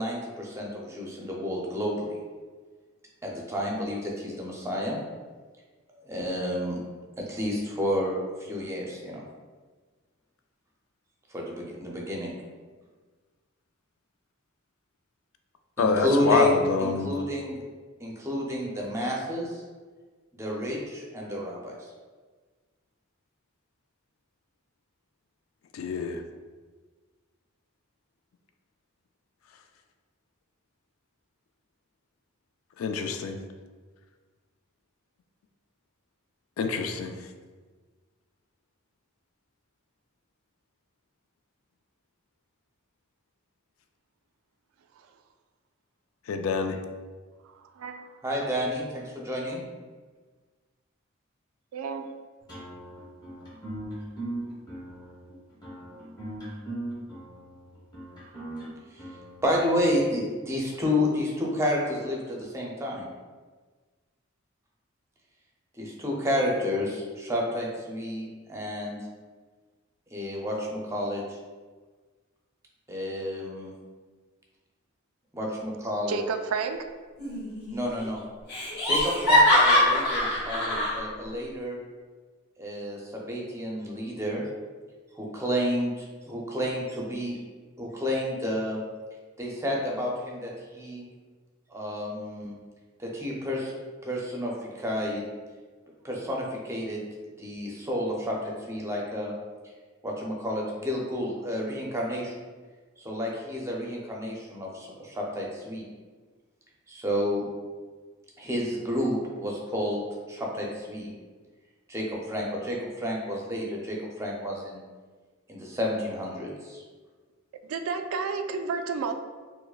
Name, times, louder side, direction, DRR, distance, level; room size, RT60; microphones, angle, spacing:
voice 1, 0.0-2.2 3.2-5.0 5.9-6.8 7.2-9.2 11.3-12.3 15.8-17.6 18.0-19.6 20.4-21.9 48.2-49.6 59.0-59.1 59.4-63.1 65.8-69.0 70.1-71.4 72.9-73.7 75.3-76.2 77.7-78.2 78.8-81.8 82.6-84.4 85.1-87.4 87.8-88.8 89.4-91.0 91.7-92.5 93.0-93.7 94.0-95.2 96.0-97.0 97.4-99.3 100.0-102.3 103.0-105.9 106.9-107.5 108.4-110.0 110.3-111.1 111.9-114.8 115.5-116.8, equal, 15° right, -2 dB, 0.5 m, -30 dB
voice 2, 15.8-17.1 25.7-26.2 32.8-33.4 36.6-37.2 46.3-46.8, left 4 dB, 75° left, 6 dB, 0.3 m, -26 dB
voice 3, 51.7-52.0 76.1-76.8 117.7-119.1, right 5 dB, 85° right, 7 dB, 0.3 m, -30 dB
sound 1, 52.5-59.9, right 1 dB, 20° left, 1.0 m, -39 dB
Laughter, 77.2-77.7 78.0-78.1 78.5-81.0, left 1 dB, 55° left, 1.1 m, -22 dB
4.6 x 2.1 x 2.3 m, 1.4 s
head